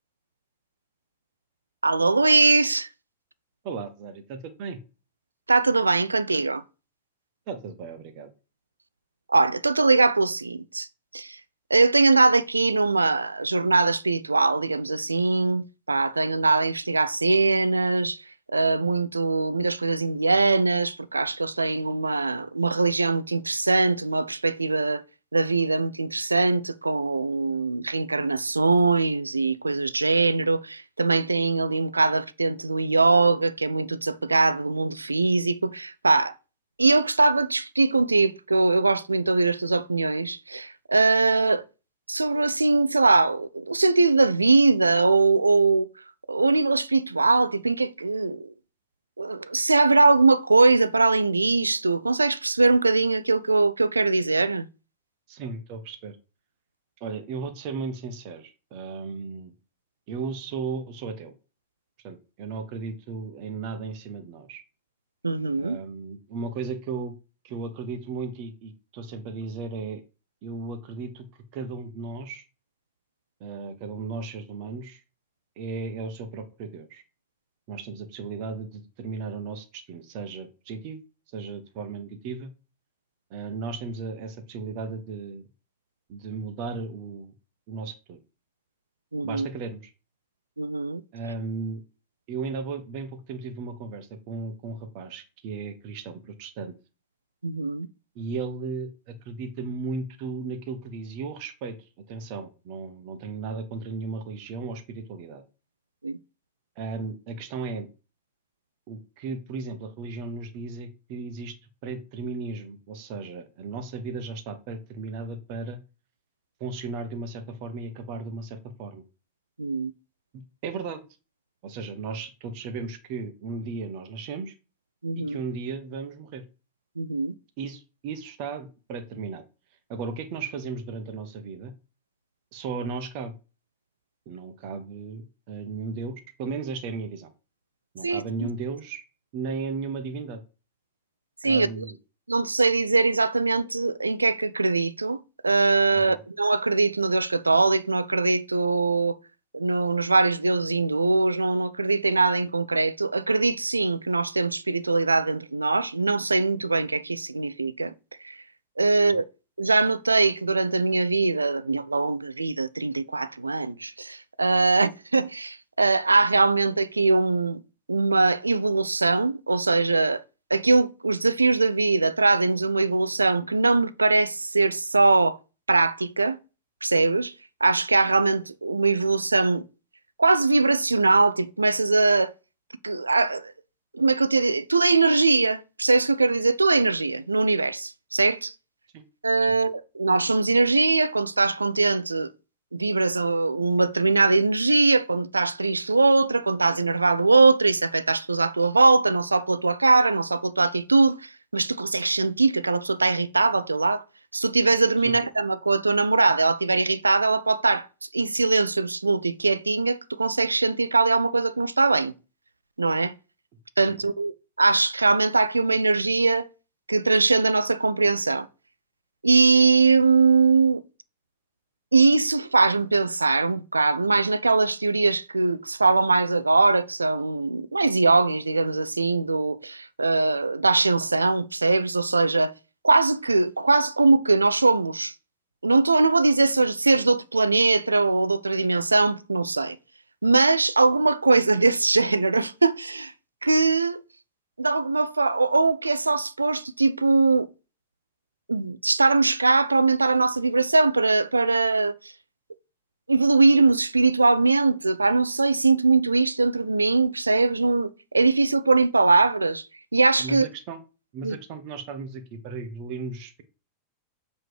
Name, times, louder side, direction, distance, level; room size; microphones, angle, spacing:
voice 1, 1.8-2.9 5.5-6.6 9.3-10.9 11.1-11.4 11.7-18.2 18.5-25.0 25.3-36.3 36.8-41.6 42.1-45.9 46.3-48.5 49.2-54.7 65.2-65.8 89.1-89.5 90.6-91.0 97.4-97.9 106.0-106.2 119.6-119.9 125.0-125.4 127.0-127.3 138.0-138.5 141.4-141.9 142.3-149.2 149.5-157.9 158.2-158.4 158.8-159.3 159.6-167.6 167.9-170.2 170.5-175.4 175.7-176.4 176.8-177.3 177.6-179.7 180.2-182.3 182.8-183.5 183.9-188.5 189.2-192.3 192.7-204.0 204.3-207.9 208.1-212.1 212.8-213.1 213.8-214.3 214.6-216.5 216.9-218.5 219.2-220.8 221.9-232.5 232.8-235.1 235.6-239.8 240.2-243.1 243.4-244.0 244.6-247.5 248.5-251.9 253.1-259.7 259.9-260.5 261.2-261.4, right 3 dB, 80° right, 0.4 m, -21 dB
voice 2, 3.6-4.8 7.5-8.3 55.3-56.2 57.0-59.5 60.1-61.3 62.0-64.6 65.6-67.1 67.4-70.0 70.4-71.3 71.5-72.4 73.4-75.0 75.6-77.0 77.7-81.0 81.3-82.5 83.3-85.4 86.1-87.3 87.7-88.2 89.2-89.8 91.1-91.8 92.3-96.7 98.1-101.8 102.1-105.4 106.8-107.9 108.9-111.6 111.8-115.8 116.6-119.0 120.3-121.0 121.6-124.5 125.2-126.4 127.6-129.4 129.9-131.7 132.5-133.3 134.3-137.3 137.9-139.0 139.3-140.4 141.4-142.0 145.9-146.2 158.9-159.0 188.9-189.0 205.0-205.2 213.8-214.0 260.2-260.8 261.1-263.4, right 4 dB, 45° right, 1.1 m, -35 dB
7.7 x 3.3 x 4.7 m
figure-of-eight pair, 90°, 0 cm